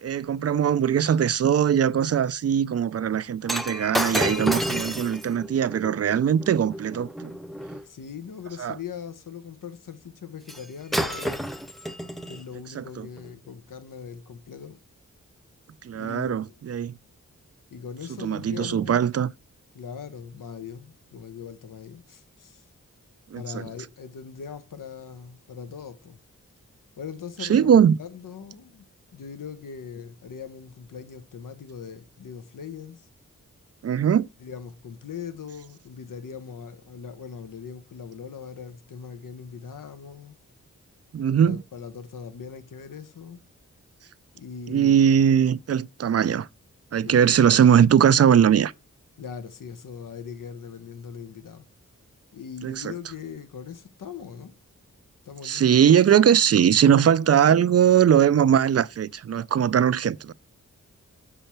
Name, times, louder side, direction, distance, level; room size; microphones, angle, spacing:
voice 1, 0.0-7.3 8.6-8.8 12.8-13.1 15.8-16.9 18.2-19.3 23.3-23.6 27.4-28.0 33.8-34.3 41.1-41.6 44.7-46.5 46.9-48.7 52.6-52.9 55.4-60.3, right 8 dB, 50° right, 0.5 m, -20 dB
Shatter, 3.5-7.8 10.5-10.7 10.9-12.4 13.2-13.3, equal, ahead, 0.8 m, -30 dB
voice 2, 4.1-4.8 7.8-11.5 12.3-14.8 15.9-16.9 17.7-19.0 19.7-22.7 23.4-26.2 27.0-28.8 29.1-33.1 34.4-40.4 41.4-43.4 44.3-45.1 47.0-47.5 49.2-51.6 52.3-54.5 55.2-55.8, left 6 dB, 75° left, 1.0 m, -40 dB
6.8 x 5.6 x 4.4 m
cardioid pair, 50°, 32 cm